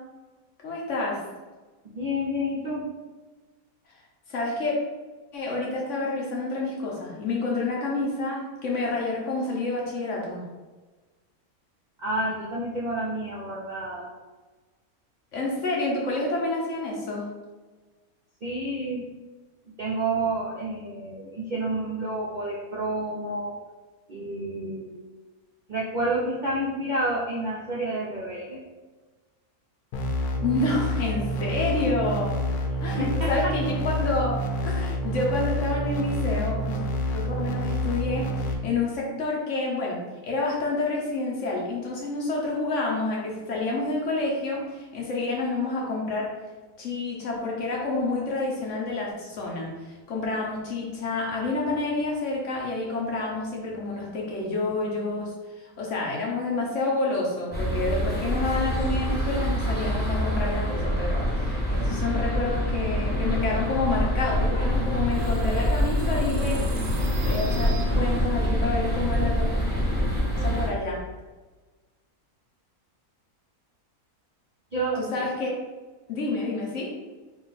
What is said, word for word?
¿Cómo estás? Bien, bien, ¿y tú? Sabes que eh, ahorita estaba revisando entre mis cosas y me encontré una camisa que me rayaron cuando salí de bachillerato. Ah, yo también tengo la mía guardada. ¿En serio? ¿En tu colegio también hacían eso? Sí, tengo, eh, hicieron un logo de promo y recuerdo que estaba inspirado en la serie de Rebelde. No, ¿en serio? Tú sabes que yo cuando, yo cuando estaba en el liceo, yo por lo menos estudié en un sector que, bueno, era bastante residencial. Entonces nosotros jugábamos a que si salíamos del colegio, enseguida nos íbamos a comprar chicha, porque era como muy tradicional de la zona. Comprábamos chicha, había una panadería cerca y ahí comprábamos siempre como unos tequeyoyos. O sea, éramos demasiado golosos, porque después que nos daban la comida en la escuela nos salíamos a comprar las cosas, pero esos son recuerdos que, que me quedaron como marcados. Yo creo que como me encontré la camisa dije, voy a echar cuentas aquí para ver cómo es la cosa por allá. Tú Yo, sabes que, dime, dime, ¿sí?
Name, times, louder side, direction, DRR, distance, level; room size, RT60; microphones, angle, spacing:
voice 1, 0.6-1.2 4.3-4.7 5.3-10.4 15.3-17.3 30.4-32.4 32.8-36.8 37.1-46.3 46.8-66.6 67.2-69.5 70.4-71.0 75.0-75.5 76.1-76.9, left 2 dB, 60° left, -2 dB, 1.1 m, -29 dB
voice 2, 1.9-2.9 12.0-14.1 18.4-19.1 19.8-23.6 24.1-25.0 25.7-28.6 33.0-33.5 74.7-75.3, right 1 dB, 50° right, -7 dB, 0.5 m, -29 dB
sound 1, 29.9-38.5, equal, 90° left, 1.1 m, -28 dB
Algate - Area Ambience, 57.5-70.7, equal, 10° left, 0.7 m, -25 dB
sound 2, 64.3-68.6, right 3 dB, 70° right, 0.9 m, -39 dB
4.0 x 2.4 x 4.1 m, 1.3 s
omnidirectional pair, 1.6 m